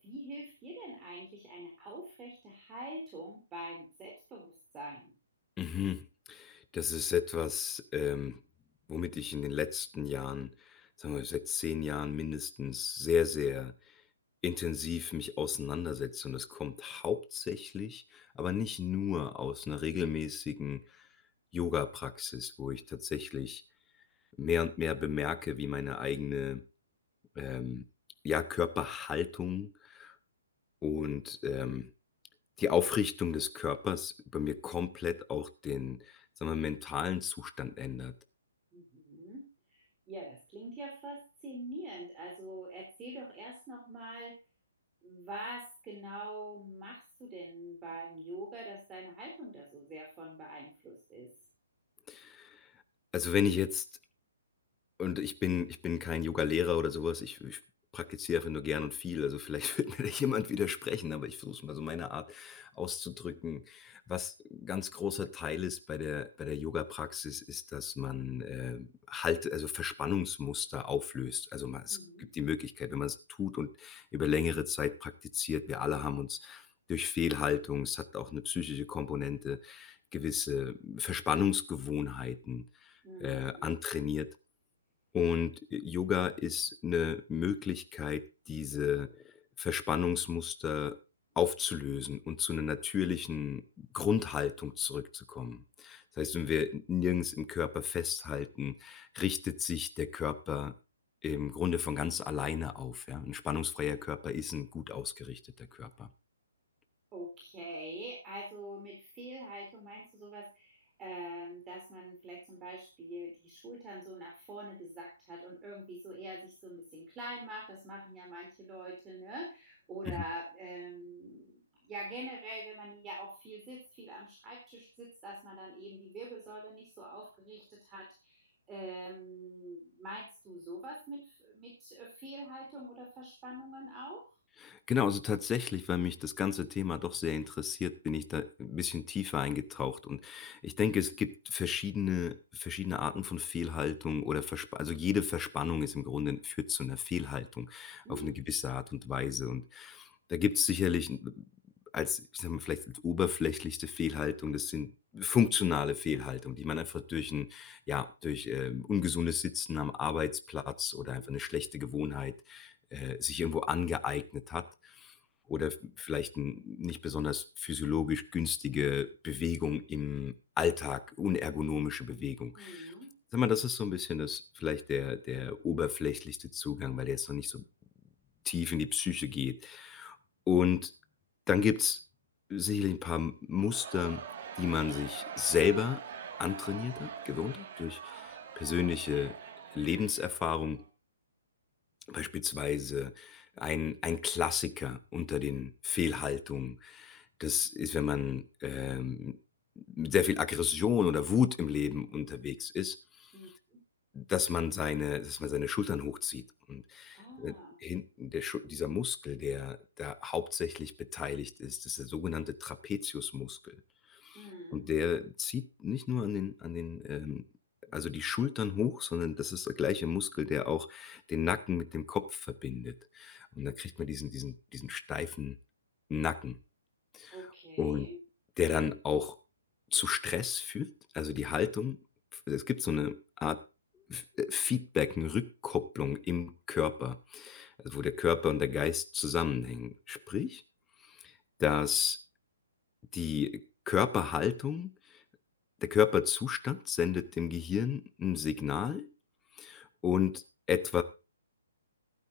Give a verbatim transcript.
Wie hilft dir denn eigentlich eine aufrechte Haltung beim Selbstbewusstsein? Mhm. Das ist etwas, ähm, womit ich in den letzten Jahren, sagen wir seit zehn Jahren mindestens, sehr, sehr intensiv mich auseinandersetze. Und es kommt hauptsächlich, aber nicht nur aus 'ner regelmäßigen Yogapraxis, wo ich tatsächlich mehr und mehr bemerke, wie meine eigene, ähm, ja, Körperhaltung und, ähm, die Aufrichtung des Körpers bei mir komplett auch den, sagen wir, mentalen Zustand ändert. Mhm. Ja, das klingt ja faszinierend. Also, erzähl doch erst noch mal, was genau machst du denn beim Yoga, dass deine Haltung da so sehr von beeinflusst ist? Also, wenn ich jetzt und ich bin ich bin kein Yogalehrer oder so was, ich ich praktiziere einfach nur gern und viel. Also, vielleicht wird mir da jemand widersprechen, aber ich versuche es mal so meine Art auszudrücken. Was ganz großer Teil ist bei der bei der Yogapraxis, ist, dass man, äh, halt also Verspannungsmuster auflöst. Also, ma es Mhm. gibt die Möglichkeit, wenn man's tut und über längere Zeit praktiziert, wir alle haben uns durch Fehlhaltung, es hat auch 'ne psychische Komponente, gewisse Verspannungsgewohnheiten, äh, Mhm. antrainiert. Und Yoga ist 'ne Möglichkeit, diese Verspannungsmuster aufzulösen und zu 'ner natürlichen Grundhaltung zurückzukommen. Das heißt, wenn wir nirgends im Körper festhalten, richtet sich der Körper im Grunde von ganz alleine auf, ja? 'N spannungsfreier Körper ist 'n gut ausgerichteter Körper. Okay, also mit Fehlhaltung meinst du so was, ähm, dass man vielleicht zum Beispiel die Schultern so nach vorne gesackt hat und irgendwie so eher sich so 'n bisschen klein macht. Das machen ja manche Leute, ne? Mhm. Oder, ähm, ja, generell, wenn man ja auch viel sitzt, viel am Schreibtisch sitzt, dass man dann eben die Wirbelsäule nicht so aufgerichtet hat. Ähm, meinst du so was mit F mit, äh, Fehlhaltung oder Verspannungen auch? Genau, also tatsächlich, weil mich das ganze Thema doch sehr interessiert, bin ich da 'n bisschen tiefer eingetaucht. Und ich denke, es gibt verschiedene verschiedene Arten von Fehlhaltung oder Versp also jede Verspannung ist im Grunde führt zu 'ner Fehlhaltung auf 'ne Mhm. gewisse Art und Weise. Und da gibt's sicherlich 'n als ich sage mal, vielleicht als oberflächlichste Fehlhaltung, das sind funktionale Fehlhaltungen, die man einfach durch 'n ja, durch, ähm, ungesundes Sitzen am Arbeitsplatz oder einfach 'ne schlechte Gewohnheit, äh, sich irgendwo angeeignet hat oder v vielleicht 'n nicht besonders physiologisch günstige Bewegung im Alltag, unergonomische Bewegung. Mhm. Sage mal, das ist so 'n bisschen das vielleicht der der oberflächlichste Zugang, weil der jetzt noch nicht so tief in die Psyche geht. Und dann gibt's sicherlich 'n paar M Muster, die man sich selber antrainiert hat, gewohnt hat durch persönliche Lebenserfahrung. Beispielsweise ein ein Klassiker unter den Fehlhaltungen. Das ist, wenn man, ähm, mit sehr viel Aggression oder Wut im Leben unterwegs ist Mhm. dass man seine dass man seine Schultern hochzieht. Und, äh, Ah. hinten der Schul dieser Muskel, der da hauptsächlich beteiligt ist, ist der sogenannte Trapeziusmuskel. Und Mhm. der zieht nicht nur an den an den, ähm also die Schultern hoch, sondern das ist der gleiche Muskel, der auch den Nacken mit dem Kopf verbindet. Und dann kriegt man diesen diesen diesen steifen Nacken. Und Okay. der dann auch zu Stress führt. Also die Haltung f es gibt so 'ne Art F äh, Feedback, 'ne Rückkopplung im Körper, also wo der Körper und der Geist zusammenhängen. Sprich, dass die Körperhaltung der Körperzustand sendet dem Gehirn 'n Signal und etwa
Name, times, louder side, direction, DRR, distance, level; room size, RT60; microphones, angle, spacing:
voice 1, 0.0-5.1 38.7-44.4 45.0-51.3 71.9-72.3 83.0-83.7 107.1-134.3 148.0-148.4 160.9-161.3 172.5-173.1 203.3-203.8 207.1-207.8 208.6-209.0 214.3-214.8 223.6-223.9 227.3-228.2, right 1 dB, 20° right, -1 dB, 4.0 m, -45 dB
voice 2, 5.6-8.4 8.9-13.7 14.4-20.8 21.5-23.6 24.4-26.6 27.4-27.8 28.2-30.2 30.8-31.9 32.6-38.1 52.1-52.6 53.1-53.8 55.0-57.6 57.9-72.0 72.3-82.6 83.2-84.3 85.1-88.2 88.5-89.1 89.6-91.0 91.4-100.7 101.2-105.4 105.7-106.1 120.1-120.2 134.6-151.4 151.9-165.1 165.5-172.9 173.3-177.6 178.4-180.2 180.5-180.9 181.5-182.0 182.5-184.2 184.6-186.0 186.4-189.3 189.7-190.8 192.1-199.4 199.8-203.3 204.1-207.5 207.8-213.8 214.1-214.4 214.7-217.4 217.9-225.6 226.1-226.6 227.1-227.4 227.8-228.1 228.6-229.3 229.9-232.0 232.3-233.6 234.1-240.6 241.1-241.3 241.6-242.2 243.1-245.2 245.8-249.1 249.6-250.4 250.7-251.0, left 8 dB, 15° left, 11 dB, 0.9 m, -33 dB
Crowd, 183.6-190.8, right 7 dB, 50° right, 2.0 m, -44 dB
15.0 x 12.0 x 2.6 m, 0.28 s
figure-of-eight pair, 135°, 0 cm